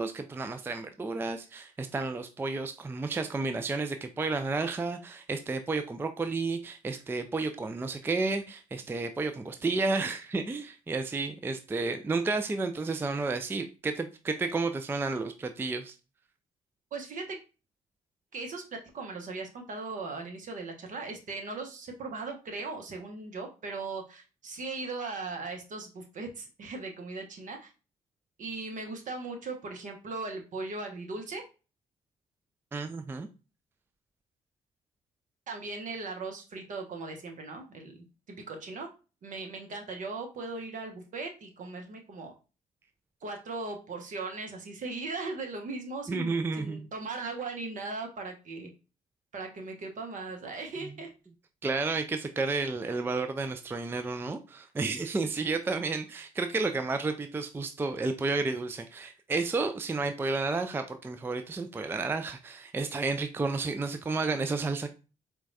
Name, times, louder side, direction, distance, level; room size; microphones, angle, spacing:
voice 1, 0.0-16.0 32.7-33.3 46.1-46.9 50.8-50.9 51.6-64.9, right 3 dB, 15° right, 0.3 m, -31 dB
voice 2, 16.9-17.4 18.3-27.7 28.4-31.4 35.5-38.9 39.2-42.3 43.2-48.7 49.3-51.1, right 3 dB, 50° right, 0.9 m, -38 dB
4.4 x 2.2 x 2.6 m
hypercardioid pair, 45°, 17 cm